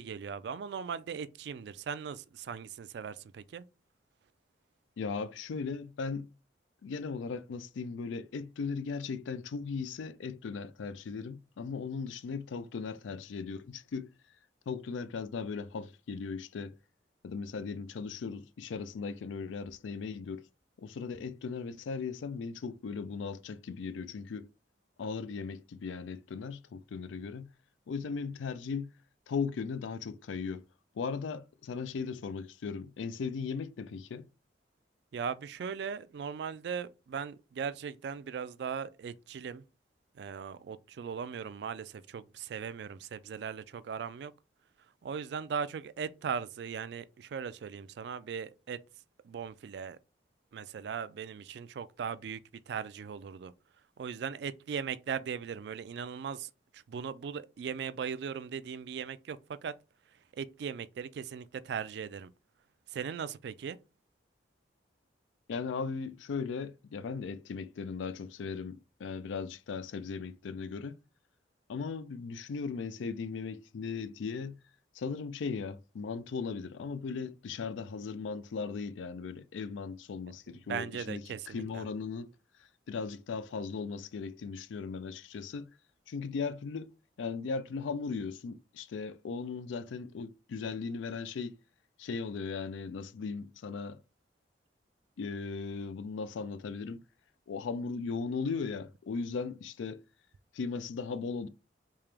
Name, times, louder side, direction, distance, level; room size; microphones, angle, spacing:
voice 1, 0.0-3.6 35.1-39.6 40.2-44.3 45.0-48.8 49.2-50.0 50.5-52.4 52.7-53.5 54.0-59.7 60.4-62.3 62.9-63.8 80.5-81.8, right 7 dB, 65° right, 0.3 m, -38 dB
voice 2, 5.0-6.3 6.8-14.1 14.7-16.7 17.2-20.4 20.8-24.5 25.0-27.5 27.9-28.9 29.3-30.6 31.0-34.3 65.5-71.0 71.7-74.6 74.9-82.3 82.9-85.7 86.1-86.9 87.2-91.6 92.0-94.0 95.2-97.0 97.5-100.0 100.5-101.5, left 5 dB, 85° left, 0.4 m, -37 dB
3.6 x 2.9 x 3.2 m
head